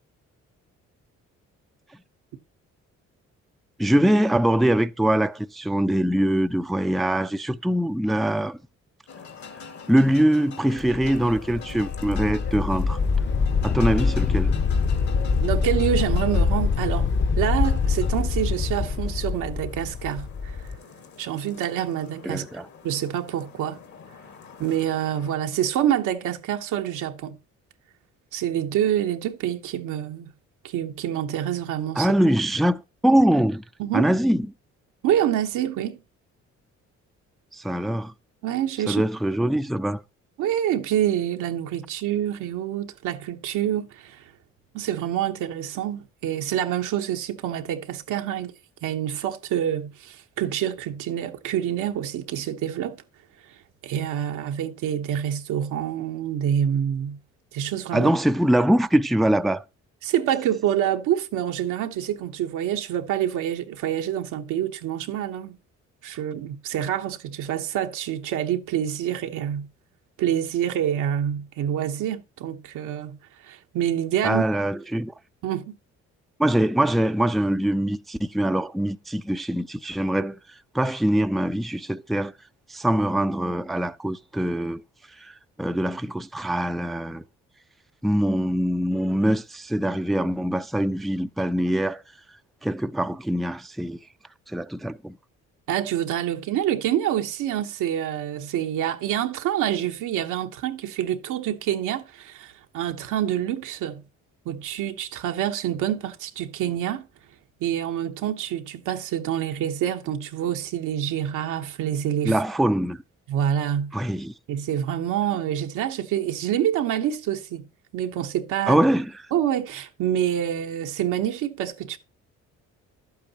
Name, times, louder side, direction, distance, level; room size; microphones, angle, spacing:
voice 1, 3.8-8.6 9.9-13.0 13.6-14.6 22.2-22.7 32.0-33.6 33.9-34.5 37.5-38.1 38.9-40.0 57.9-59.6 74.2-75.1 76.4-80.4 80.7-82.3 82.7-84.8 85.2-87.2 88.0-92.0 92.6-94.0 94.5-95.1 112.2-113.0 113.9-114.3 118.7-119.1, right 1 dB, ahead, 0.4 m, -23 dB
sound 1, 9.1-25.4, left 6 dB, 65° left, 2.0 m, -44 dB
sound 2, 10.8-20.8, left 5 dB, 40° left, 0.8 m, -24 dB
voice 2, 15.4-20.7 21.2-22.5 22.8-23.8 24.6-27.3 28.3-30.3 30.6-32.1 33.8-34.1 35.0-36.0 38.4-39.0 40.4-44.2 44.7-48.6 48.8-53.0 53.8-57.2 57.5-58.1 60.0-65.6 66.0-69.7 70.2-73.2 73.4-74.4 75.4-75.8 95.7-104.0 104.4-107.1 107.6-112.4 113.3-113.9 114.5-117.7 117.9-118.8 119.3-122.0, right 10 dB, 90° right, 1.1 m, -27 dB
11.5 x 8.5 x 2.9 m
cardioid pair, 90°, 30 cm